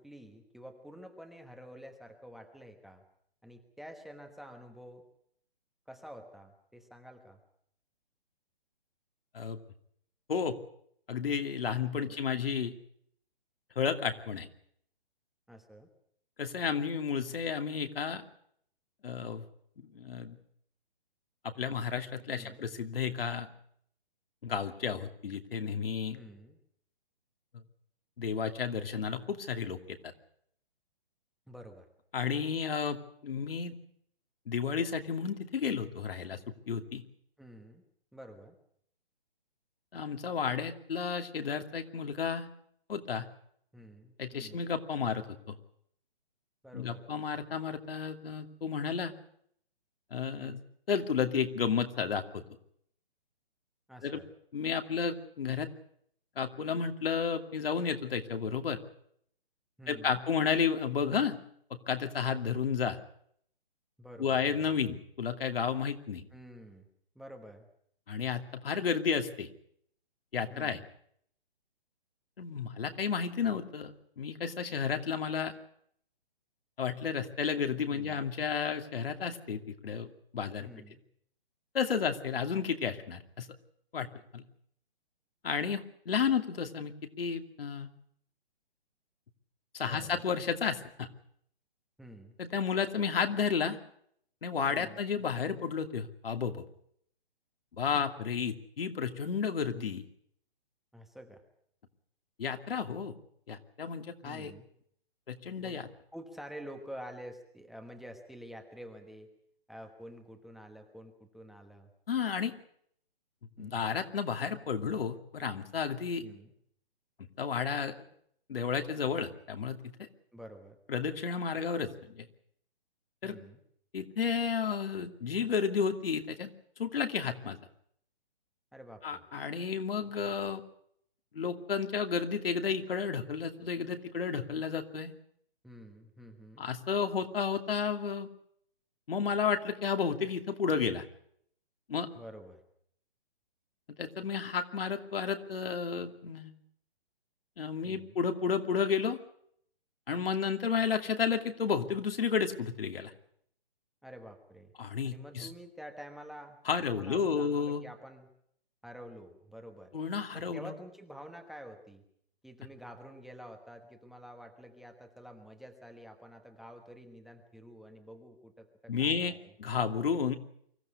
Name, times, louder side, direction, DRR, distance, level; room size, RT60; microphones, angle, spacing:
voice 1, 0.0-3.0 3.4-5.0 5.9-7.4 11.9-12.2 15.5-15.9 22.3-22.6 26.1-26.6 31.5-31.9 37.4-37.8 38.1-38.6 43.7-44.7 46.6-47.0 50.4-50.6 53.9-54.3 59.8-60.2 64.0-64.8 66.3-66.9 67.1-67.7 70.5-70.9 77.9-78.3 80.6-81.0 89.8-90.2 92.0-92.4 94.7-95.0 97.9-98.0 100.9-101.4 104.2-104.7 105.5-105.8 106.1-109.3 109.7-111.9 113.6-113.9 116.2-116.5 120.3-120.8 123.2-123.6 128.7-129.2 135.6-136.6 142.1-142.6 147.8-148.2 154.0-154.7 155.0-156.6 156.9-158.3 158.8-159.9 160.3-162.0 162.4-169.5, equal, ahead, 4 dB, 1.3 m, -49 dB
voice 2, 11.1-12.7 13.8-14.5 16.4-18.2 19.0-19.4 19.8-20.4 21.4-23.5 24.4-26.2 28.2-30.0 32.1-33.0 33.2-33.8 34.5-36.4 36.7-37.0 39.9-42.5 42.9-43.3 44.2-45.6 46.7-49.1 50.1-50.6 50.9-52.4 54.0-54.2 54.5-55.7 56.4-58.8 59.9-61.4 61.7-63.0 64.2-66.2 68.1-69.5 70.3-70.8 72.4-75.5 76.8-80.7 81.7-83.5 83.9-84.1 84.3-84.4 85.4-86.9 87.2-87.9 89.7-91.1 92.4-93.8 94.4-96.6 97.7-100.0 102.4-103.1 103.5-104.5 105.3-105.9 112.1-112.5 113.6-116.2 117.4-118.0 118.5-120.1 120.9-122.3 123.2-123.4 123.9-126.5 126.8-127.6 129.0-130.6 131.3-135.1 136.6-138.3 139.1-141.0 141.9-142.1 144.0-146.5 147.6-149.2 150.1-153.1 154.8-155.5 156.7-157.8 159.9-160.8 168.9-170.4, left 6 dB, 70° left, 6 dB, 2.7 m, -32 dB
24.5 x 14.5 x 9.7 m, 0.69 s
hypercardioid pair, 150°, 31 cm